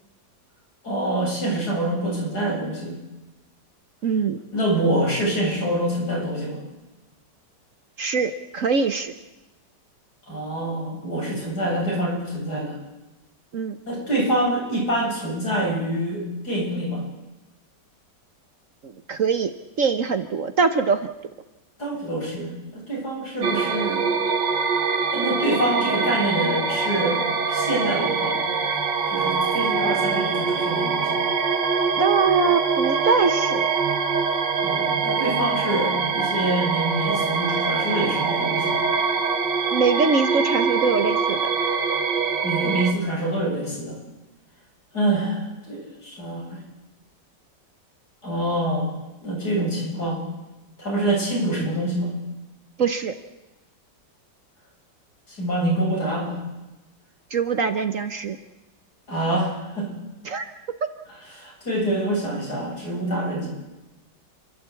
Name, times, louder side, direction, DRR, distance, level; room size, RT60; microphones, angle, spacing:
voice 1, 0.8-3.0 4.5-6.6 10.3-12.8 13.9-17.0 21.8-24.1 25.1-27.2 27.5-28.5 29.1-31.2 34.6-38.8 42.4-44.0 44.9-46.6 48.2-50.2 50.8-52.2 55.3-56.4 59.1-59.9 61.1-63.5, right 1 dB, 65° left, -2 dB, 8.6 m, -26 dB
voice 2, 4.0-4.4 8.0-9.1 13.5-13.7 18.8-19.5 19.8-21.0 32.0-33.7 39.7-41.4 52.8-53.1 57.3-58.4 60.3-60.5, right 5 dB, 50° right, 9 dB, 1.3 m, -22 dB
sound 1, 23.4-42.9, right 5 dB, 85° right, 2.3 m, -24 dB
29.5 x 13.0 x 8.3 m, 1.0 s
omnidirectional pair, 1.9 m